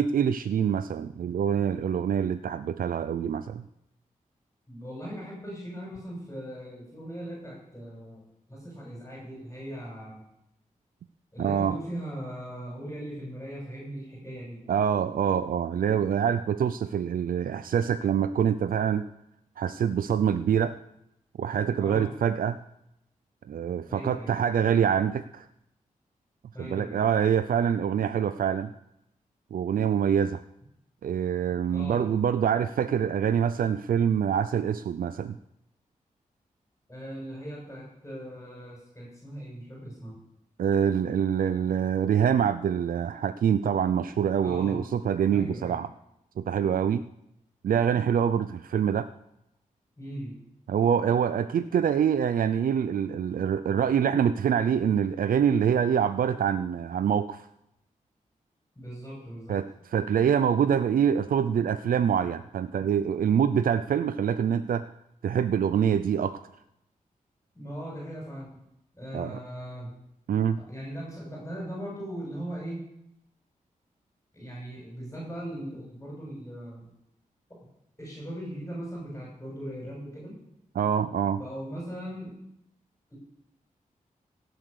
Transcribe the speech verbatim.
ايه لشيرين مثلا، الاغنيه الاغنيه اللي انت حبيتها لها قوي مثلا؟ والله بحب شيرين أوي، مثلا في في اغنيه اللي هي بتاعت آه، اسف على الازعاج دي، اللي هي اللي هي كانت بتقول اه فيها قول يا اللي في المرايه فهمني الحكايه دي. اه اه اه اللي هي عارف بتوصف ال- ال- احساسك لما تكون انت فعلا حسيت بصدمه كبيره وحياتك اتغيرت اه فجاه، آه، ايوه فقدت ايوه حاجه غاليه عندك، واخد بالك؟ ايوه اه هي فعلا اغنيه حلوه فعلا، واغنيه مميزه. آم، اه برضو برضو عارف، فاكر اغاني مثلا فيلم عسل اسود مثلا؟ آه، اللي هي بتاعت آه، كانت اسمها ايه مش فاكر اسمها. ال- ال- ال- ريهام عبد الحكيم طبعا مشهوره قوي، اغنيه اه وصوتها جميل ايوه ايوه. بصراحه، صوتها حلو قوي. ليها اغاني حلوه قوي برضو في الفيلم ده. امم هو هو اكيد كده ايه يعني، ايه ال- ال- ال- الراي اللي احنا متفقين عليه ان الاغاني اللي هي ايه عبرت عن عن موقف، بالظبط بالظبط. فت- فتلاقيها موجوده في ايه ارتبطت بالافلام معينه، فانت إيه المود بتاع الفيلم خلاك ان انت تحب الاغنيه دي اكتر. ما اه ده هي فعلا. اه. آه امم يعني ده بس- ده ده, ده برضو اللي هو ايه، يعني بالذات بقى ال- ال- برضو ال- الشباب الجديده مثلا بتاعت برضو الراب وكده، اه اه بقوا مثلا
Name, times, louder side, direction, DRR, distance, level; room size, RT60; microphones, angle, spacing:
voice 1, 0.0-3.6 11.4-11.8 14.7-19.1 19.6-20.8 21.4-22.6 23.5-25.5 26.6-28.7 29.5-30.4 31.0-35.4 40.6-45.9 46.4-47.1 47.6-49.1 50.7-57.5 59.5-64.9 65.2-66.4 69.1-69.4 70.3-70.6 80.8-81.4, right 8 dB, 85° right, 12 dB, 0.5 m, -25 dB
voice 2, 4.7-8.2 8.5-10.2 11.3-14.6 21.8-22.1 23.9-24.3 26.5-27.0 31.7-32.0 36.9-40.2 44.4-44.8 45.3-45.8 50.0-50.3 58.7-59.6 67.5-68.5 68.9-69.9 70.6-72.8 74.3-76.9 77.5-77.6 78.0-80.4 81.3-82.3 83.1-83.2, equal, 15° left, -5 dB, 6.6 m, -39 dB
16.5 x 7.6 x 6.8 m, 0.80 s
cardioid pair, 75°, 14 cm